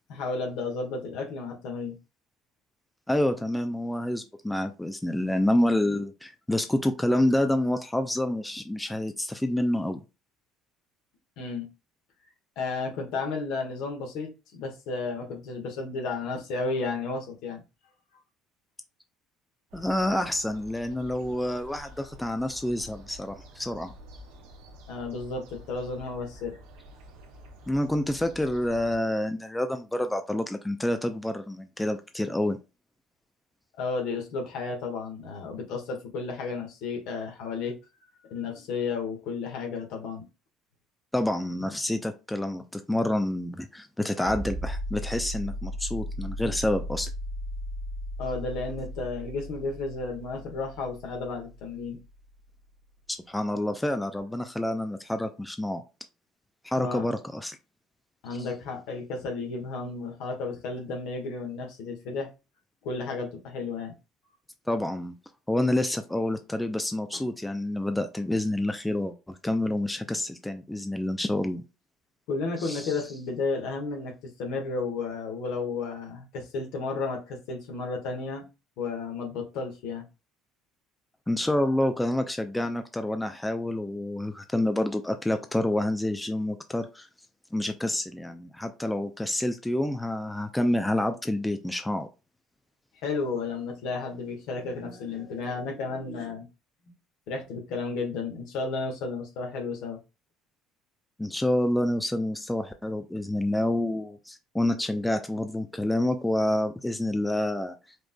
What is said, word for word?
احاول ابدا اظبط الاكل مع التمرين. ايوه تمام، هو هيظبط معاك باذن الله، انما البسكوت والكلام ده ده مواد حافظه، مش مش هتستفيد منه قوي. امم آه كنت عامل نظام بسيط، بس آه ما كنتش بشدد على نفسي قوي، يعني وسط يعني. آه احسن، لانه لو الواحد ضغط على نفسه يزهق بصراحه بسرعه. آه بالظبط، التوازن هو السر. انا كنت فاكر آه ان الرياضه مجرد عضلات، لكن طلعت اكبر من كده بكتير قوي. اه دي اسلوب حياة طبعا، آه وبتأثر في كل حاجة نفسية آه حواليك، النفسية وكل حاجة طبعا. طبعا نفسيتك لما بتتمرن بتتعدل، بح- بتحس انك مبسوط من غير سبب اصلا. اه ده لأن الت- الجسم بيفرز هرمونات الراحة والسعادة بعد التمرين. سبحان الله، فعلا ربنا خلقنا نتحرك مش نقعد. حركة اه بركة اصلا. عندك حق، الكسل يجيب هم، والحركة بتخلي الدم يجري والنفس تتفتح، كل حاجة بتبقى حلوة يعني. طبعا. هو انا لسه في اول الطريق، بس مبسوط يعني اني بدأت باذن الله خير، وهكمل ومش هكسل تاني باذن الله ان شاء الله. كلنا كنا كده في البداية، الأهم إنك تستمر و... ولو كسلت مرة ما تكسلش مرة تانية، وما تبطلش يعني. ان شاء الله، وكلامك شجعني اكتر، وانا هحاول وههتم برضو باكل اكتر، وهنزل الجيم اكتر. مش هكسل يعني، حتى لو كسلت يوم ه- هكمل هلعب في البيت مش هقعد. حلو لما تلاقي حد بيشاركك نفس الانتماء، أنا كمان فرحت بالكلام جدا، إن شاء الله نوصل لمستوى حلو سوا. ان شاء الله نوصل لمستوى حلو باذن الله و... وانا اتشجعت برضو من كلامك، وباذن الله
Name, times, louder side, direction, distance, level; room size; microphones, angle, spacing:
voice 1, 0.1-2.0 11.4-11.7 12.5-17.6 24.9-26.5 33.8-37.8 38.3-40.2 48.2-52.0 56.8-57.1 58.2-62.3 62.8-63.9 67.1-67.2 72.3-78.4 78.8-80.0 93.0-96.5 97.3-100.0, left 4 dB, 65° left, 1.5 m, -33 dB
voice 2, 3.1-10.0 19.7-23.9 27.7-32.6 41.1-47.1 53.1-55.8 56.6-57.6 64.7-65.1 65.5-71.6 72.6-72.9 81.3-87.1 87.5-92.1 101.2-107.7, left 1 dB, 10° left, 0.6 m, -28 dB
sound 1, 19.7-29.0, equal, 70° right, 1.1 m, -49 dB
sound 2, 44.2-52.7 54.2-54.3, equal, 45° right, 1.7 m, -36 dB
5.1 x 3.6 x 2.3 m
hypercardioid pair, 60°, 0 cm